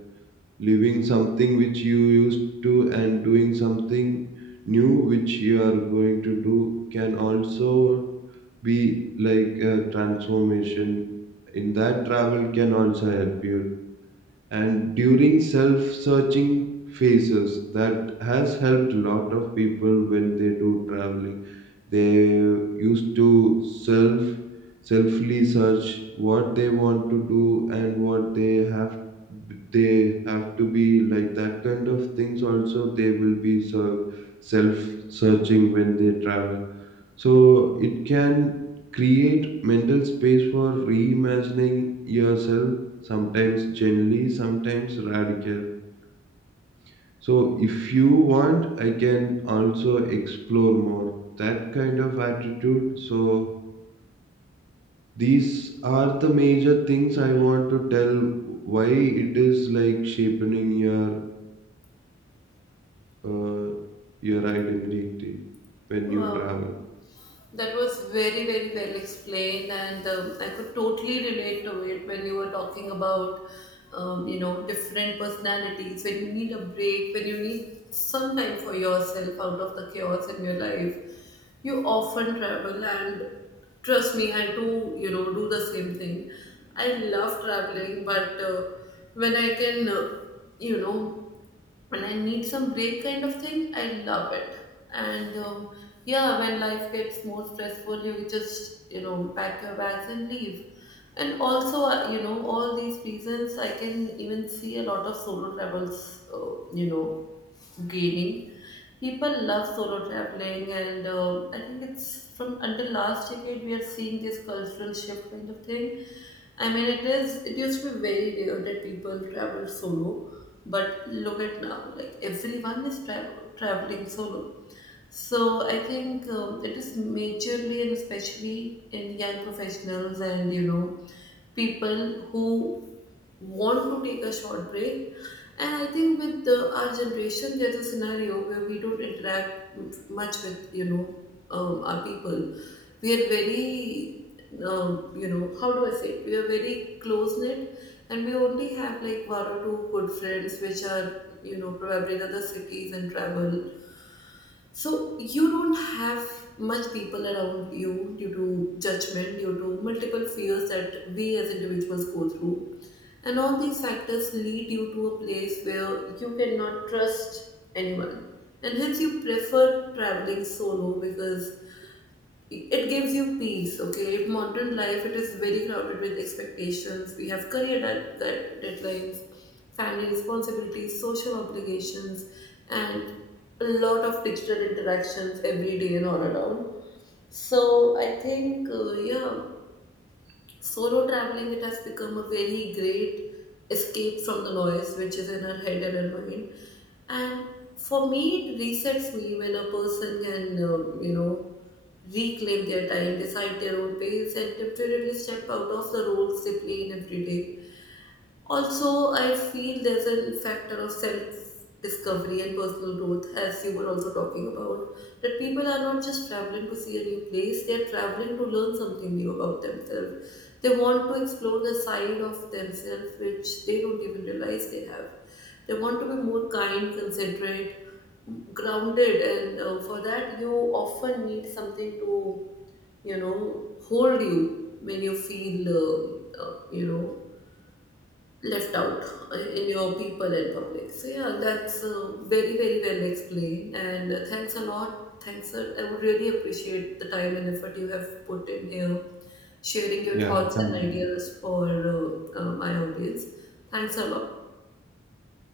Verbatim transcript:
leaving something which you used to and doing something new which you are going to do can also be like a transformation. In that, travel can also help you. And during self-searching phases, that has helped a lot of people when they do traveling. They used to self selfly search what they want to do and what they have they have to be like that kind of things also they will be self searching when they travel. So it can create mental space for reimagining yourself, sometimes gently, sometimes radical. So if you want, I can also explore more that kind of attitude. So these are the major things I want to tell why it is like shaping your uh, your identity when you Wow. travel. That was very, very well explained, and um, I could totally relate to it when you were talking about, um, you know, different personalities. When you need a break, when you need some time for yourself out of the chaos in your life, you often travel. And trust me, I do, you know, do the same thing. I love traveling, but uh, when I can, uh, you know, when I need some break kind of thing, I love it. And um, yeah, when life gets more stressful, you just, you know, pack your bags and leave. And also, uh, you know, all these reasons, I can even see a lot of solo travels, uh, you know, gaining. People love solo traveling, and uh, I think it's from until last decade we are seeing this cultural shift kind of thing. I mean, it is. It used to be very rare that people travel solo, but look at now, like everyone is tra- traveling solo. So I think um, it is majorly and especially in young professionals and you know people who want to take a short break. And I think with the, our generation, there's a scenario where we don't interact much with you know um, our people. We are very um, you know how do I say it? We are very close knit, and we only have like one or two good friends, which are you know probably in other cities and travel. So you don't have much people around you due to judgment, due to multiple fears that we as individuals go through. And all these factors lead you to a place where you cannot trust anyone. And hence you prefer traveling solo because it gives you peace. Okay, in modern life it is very crowded with expectations. We have career dead- dead- deadlines, family responsibilities, social obligations, and a lot of digital interactions every day and all around. So I think uh, yeah, solo traveling, it has become a very great escape from the noise which is in our head and our mind. And for me, it resets me when a person can, um, you know, reclaim their time, decide their own pace, and temporarily step out of the roles they play in every day. Also, I feel there's a factor of self discovery and personal growth, as you were also talking about. That people are not just traveling to see a new place, they are traveling to learn something new about themselves. They want to explore the side of themselves which they don't even realize they have. They want to be more kind, considerate, grounded, and uh, for that, you often need something to, you know, hold you when you feel, uh, uh, you know, left out uh, in your people and public. So yeah, that's uh, very very well explained, and uh, thanks a lot. Thanks, sir. I would really appreciate the time and effort you have put in here, sharing your Yeah, thoughts and thank you. ideas for uh, uh, my audience. Thanks a lot.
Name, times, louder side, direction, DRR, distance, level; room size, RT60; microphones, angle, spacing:
voice 1, 0.6-4.2 4.7-8.0 8.6-11.0 11.5-13.7 14.5-16.7 16.9-21.4 21.9-24.3 24.9-28.9 29.3-34.0 34.5-36.6 37.2-38.6 38.9-42.8 43.1-45.7 47.2-51.1 51.4-53.5 55.2-61.2 63.2-63.8 64.2-65.4 65.9-66.7 204.8-204.9 250.1-250.7, right 3 dB, 65° right, 5 dB, 0.4 m, -22 dB
voice 2, 66.1-66.4 67.2-77.6 77.9-81.4 81.6-83.3 83.8-88.7 89.2-90.1 90.6-91.1 91.9-94.6 94.9-107.1 107.7-120.2 120.7-124.4 124.7-132.7 133.4-139.5 139.7-141.1 141.5-144.1 144.5-151.1 151.4-154.5 154.8-162.6 163.2-167.4 167.7-168.2 168.6-172.0 172.5-179.2 179.8-183.0 183.6-186.6 187.3-189.4 190.6-193.2 193.7-196.7 197.1-197.5 197.9-201.4 202.0-208.1 208.5-211.2 211.8-225.0 225.3-227.7 228.3-232.4 233.0-233.6 233.9-234.5 234.8-237.1 238.4-244.9 245.2-249.0 249.3-253.2 253.7-254.2, left 1 dB, 20° left, 2 dB, 0.4 m, -28 dB
3.7 x 2.6 x 3.0 m, 1.1 s
head